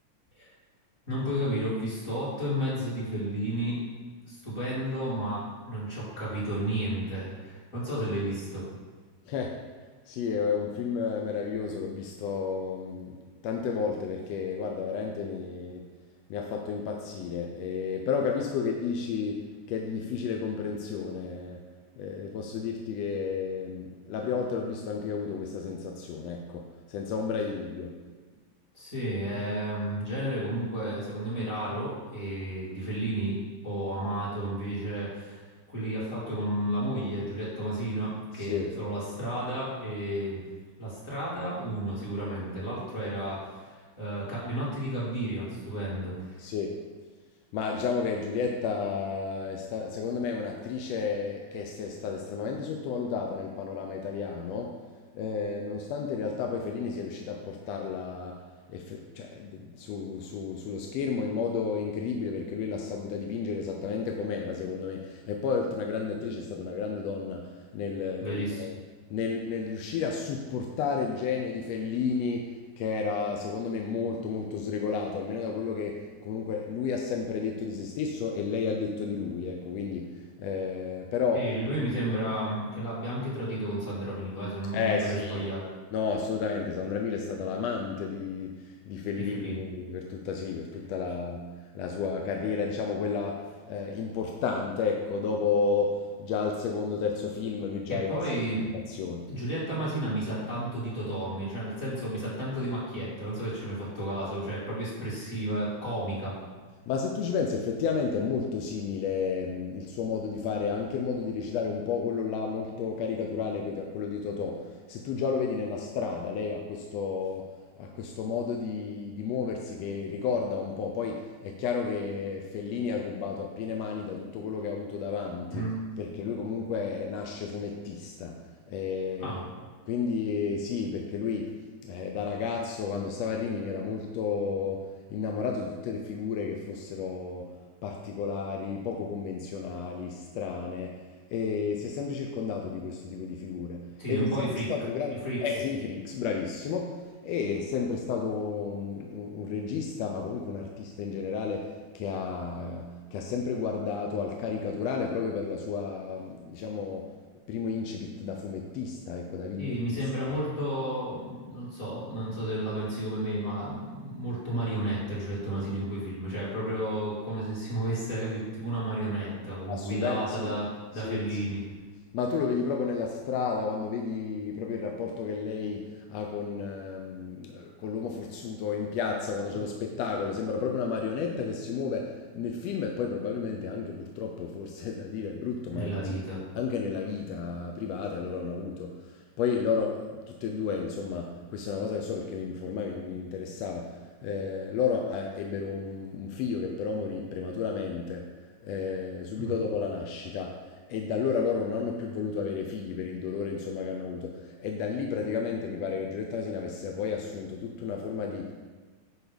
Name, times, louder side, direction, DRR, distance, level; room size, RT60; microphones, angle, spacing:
voice 1, 1.1-3.8 4.2-8.6 28.7-33.4 33.6-40.4 40.8-46.4 68.2-68.7 81.3-85.6 89.3-89.6 97.9-98.7 99.3-106.4 125.5-125.8 129.2-129.4 144.0-144.7 145.1-145.4 159.6-170.7 170.9-171.6 179.5-179.6 185.7-186.4 199.4-199.5, right 1 dB, 30° left, -8 dB, 2.7 m, -32 dB
voice 2, 9.3-9.6 10.1-15.9 16.3-21.6 22.0-28.0 38.3-38.7 46.4-46.8 47.5-54.8 55.1-58.4 58.7-68.8 69.1-81.5 84.7-85.4 85.9-91.5 91.7-98.2 98.9-99.3 106.9-125.7 126.0-128.3 128.7-129.5 129.9-131.6 131.8-137.5 137.8-141.0 141.3-157.1 157.5-160.0 169.7-170.5 171.0-171.4 172.1-186.2 186.5-198.3 198.6-200.6 200.9-208.5, left 5 dB, 75° left, 1 dB, 1.7 m, -32 dB
10.0 x 4.7 x 5.2 m, 1.4 s
omnidirectional pair, 3.4 m